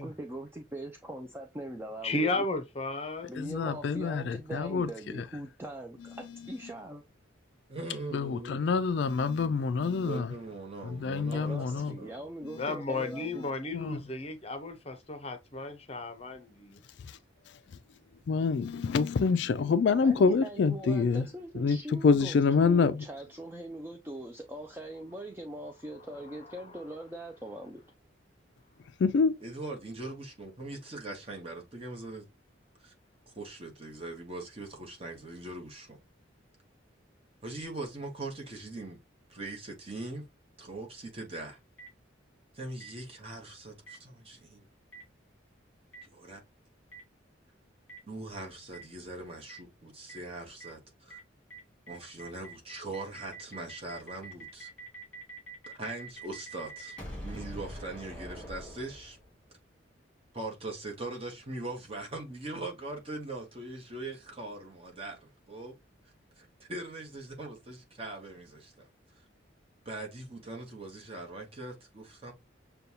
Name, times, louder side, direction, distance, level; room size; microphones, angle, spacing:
voice 1, 0.0-2.5 3.3-7.0 11.3-13.5 20.0-27.8, right 1 dB, 10° right, 0.4 m, -41 dB
voice 2, 2.0-3.3 12.6-16.8 26.7-26.8, left 2 dB, 30° left, 0.7 m, -34 dB
voice 3, 3.4-4.9 5.1-5.2 8.1-10.3 10.8-12.0 12.4-12.6 13.7-14.0 17.0-17.2 18.3-21.3 21.5-23.0 29.0-29.4, left 5 dB, 60° left, 0.3 m, -26 dB
voice 4, 7.7-8.6 10.0-12.3 29.4-32.3 32.8-32.9 33.3-36.0 37.4-39.0 39.3-40.3 40.6-41.6 42.5-44.6 46.1-46.4 48.1-51.2 51.9-54.7 55.7-57.0 57.2-59.2 60.3-65.8 66.0-68.9 69.8-72.3, right 2 dB, 30° right, 1.1 m, -41 dB
Boom, 41.8-41.9 42.8-42.9 43.9-44.0 44.9-45.0 45.9-46.0 46.9-47.0 47.9-48.0 48.7-48.8 49.5-49.6 50.1-50.2 50.6-50.7 51.1-51.2 51.5-51.6 51.9-59.4, right 2 dB, 5° left, 1.9 m, -44 dB
6.7 x 2.3 x 2.7 m
head